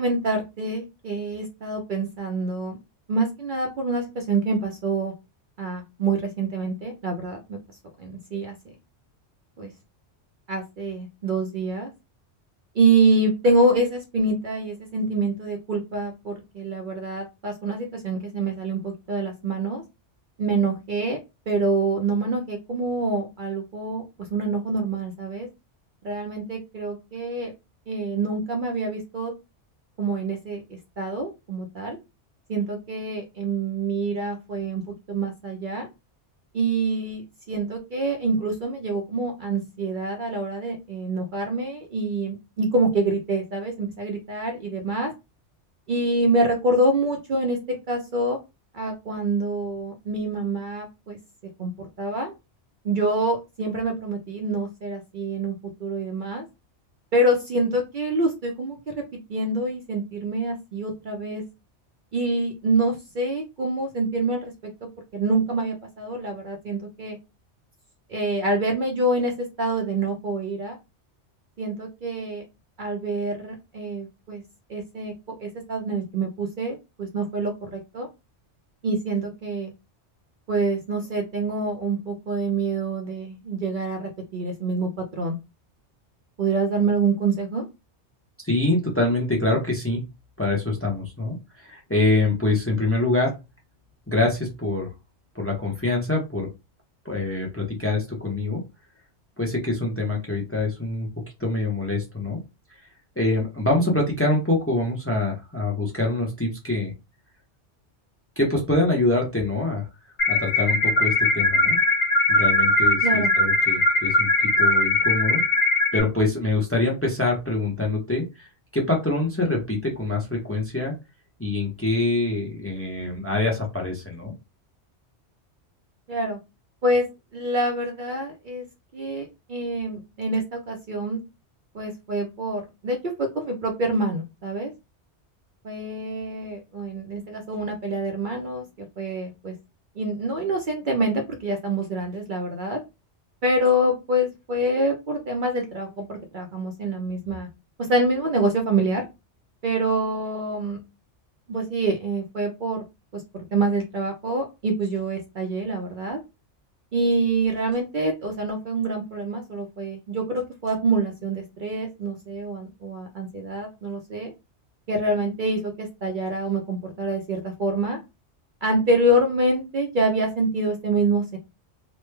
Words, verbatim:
Comentarte que he estado pensando, más que nada por una situación que me pasó, ah, muy recientemente, la verdad me pasó en sí hace, pues, hace dos días, y tengo esa espinita y ese sentimiento de culpa porque la verdad pasó una situación que se me salió un poquito de las manos. Me enojé, pero no me enojé como algo, pues un enojo normal, ¿sabes? Realmente creo que eh, nunca me había visto como en ese estado como tal. Siento que en mi ira fue un poquito más allá y siento que incluso me llevó como ansiedad a la hora de enojarme y, y como que grité, ¿sabes? Empecé a gritar y demás. Y me recordó mucho en este caso a cuando mi mamá pues se comportaba. Yo siempre me prometí no ser así en un futuro y demás, pero siento que lo estoy como que repitiendo y sentirme así otra vez. Y no sé cómo sentirme al respecto porque nunca me había pasado. La verdad siento que eh, al verme yo en ese estado de enojo o ira, siento que al ver eh, pues ese, co- ese estado en el que me puse, pues no fue lo correcto. Y siento que, pues no sé, tengo un poco de miedo de llegar a repetir ese mismo patrón. ¿Pudieras darme algún consejo? Sí, totalmente, claro que sí, para eso estamos, ¿no? Eh, pues en primer lugar, gracias por, por la confianza, por eh, platicar esto conmigo. Pues sé que es un tema que ahorita es un poquito medio molesto, ¿no? Eh, vamos a platicar un poco, vamos a, a buscar unos tips que, que pues puedan ayudarte, ¿no? A, a tratar un poco este tema, ¿no? Realmente sí es Claro. algo que, que es un poquito incómodo, pero pues me gustaría empezar preguntándote qué patrón se repite con más frecuencia y en qué eh, áreas aparece, ¿no? Claro, pues la verdad es que em, en esta ocasión, pues fue por, de hecho fue con mi propio hermano, ¿sabes? Fue, o en este caso, una pelea de hermanos que fue, pues, in- no inocentemente porque ya estamos grandes, la verdad, pero pues fue por temas del trabajo, porque trabajamos en la misma, o sea, en el mismo negocio familiar, pero pues sí, eh, fue por, pues por temas del trabajo y pues yo estallé, la verdad. Y realmente, o sea, no fue un gran problema, solo fue, yo creo que fue acumulación de estrés, no sé, o, an- o a- ansiedad, no lo sé, que realmente hizo que estallara o me comportara de cierta forma. Anteriormente ya había sentido este mismo, se-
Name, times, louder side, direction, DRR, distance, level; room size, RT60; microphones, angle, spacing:
voice 1, 0.0-2.8 3.1-5.1 5.6-7.6 8.0-8.7 9.6-9.7 10.5-11.9 12.8-19.8 20.4-21.2 21.5-24.0 24.3-25.5 26.0-27.5 27.9-29.3 30.0-32.0 32.5-35.9 36.5-45.1 45.9-48.4 48.7-51.2 51.6-51.7 52.0-52.3 52.8-55.6 55.8-56.4 57.1-61.4 62.1-64.5 64.8-67.2 68.1-70.8 71.6-72.4 72.8-74.4 74.7-75.1 75.4-78.1 78.8-79.7 80.5-85.4 86.4-87.7 113.0-113.3 126.1-126.4 126.8-127.0 127.3-128.7 128.9-131.2 131.7-134.7 135.6-139.5 140.0-142.8 143.4-147.5 147.9-149.0 149.6-150.8 151.5-152.8 153.1-153.2 153.5-156.2 156.9-164.3 164.9-168.0 168.6-171.4, right 2 dB, 55° right, 3 dB, 0.7 m, -26 dB
voice 2, 88.4-90.1 90.4-93.3 94.1-94.9 95.3-96.5 97.0-98.6 99.4-102.4 103.2-106.9 108.4-109.9 110.3-111.8 112.3-115.4 115.9-118.5 118.7-120.9 121.4-124.3, left 2 dB, 15° left, 0 dB, 0.6 m, -25 dB
sound 1, 110.2-116.0, left 2 dB, 40° left, 0.9 m, -20 dB
3.1 x 2.2 x 3.2 m, 0.25 s
omnidirectional pair, 1.2 m